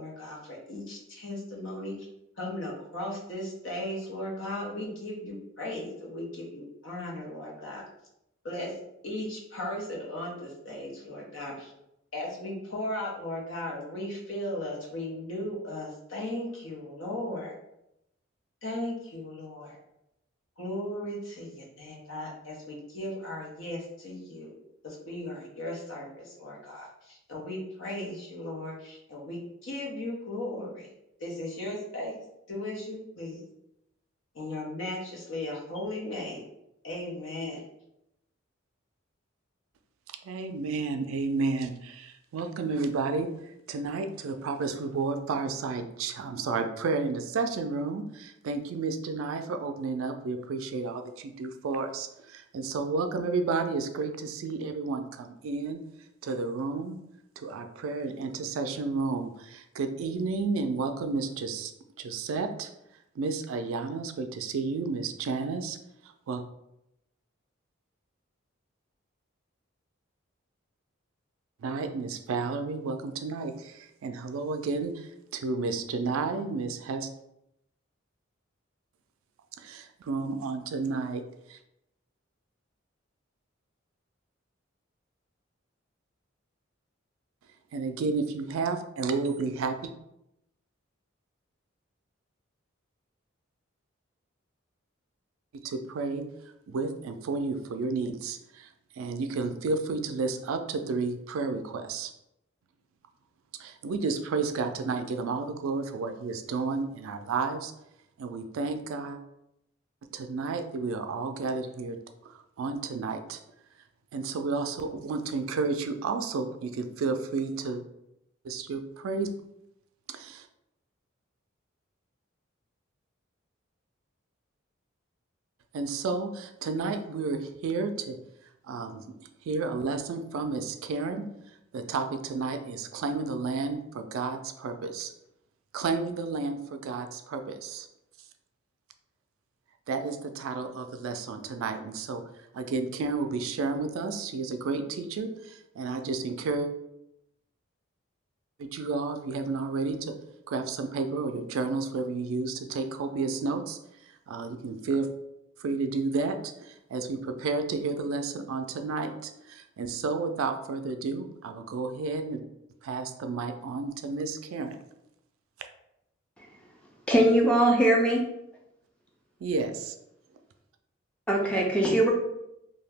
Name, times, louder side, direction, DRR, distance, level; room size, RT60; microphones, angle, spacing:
voice 1, 0.0-2.1 2.4-7.8 8.4-8.7 9.0-11.7 12.1-17.5 18.6-19.8 20.6-24.5 24.8-30.9 31.2-32.2 32.5-33.4 34.3-36.4 36.8-37.6, left 1 dB, 70° left, -2 dB, 0.8 m, -37 dB
voice 2, 40.2-43.3 43.7-55.8 56.2-57.0 57.4-61.7 62.0-62.7 63.2-65.8 66.3-66.5 71.6-77.1 79.6-81.2 81.5-81.6 87.7-89.9 95.6-96.3 96.7-98.7 99.0-102.1 103.6-107.7 108.2-109.2 110.1-112.0 112.2-113.4 114.1-117.8 118.4-119.3 120.1-120.5 125.7-128.2 128.7-131.2 131.7-135.1 135.7-137.9 139.9-142.2 142.5-146.7 148.6-150.1 150.5-153.8 154.3-155.1 155.6-156.4 156.6-162.4 162.8-164.8 169.4-169.9, right 4 dB, 85° right, 7 dB, 0.3 m, -31 dB
voice 3, 167.1-168.2 171.3-172.1, right 1 dB, 5° left, -1 dB, 0.4 m, -21 dB
2.7 x 2.2 x 3.3 m, 0.83 s
head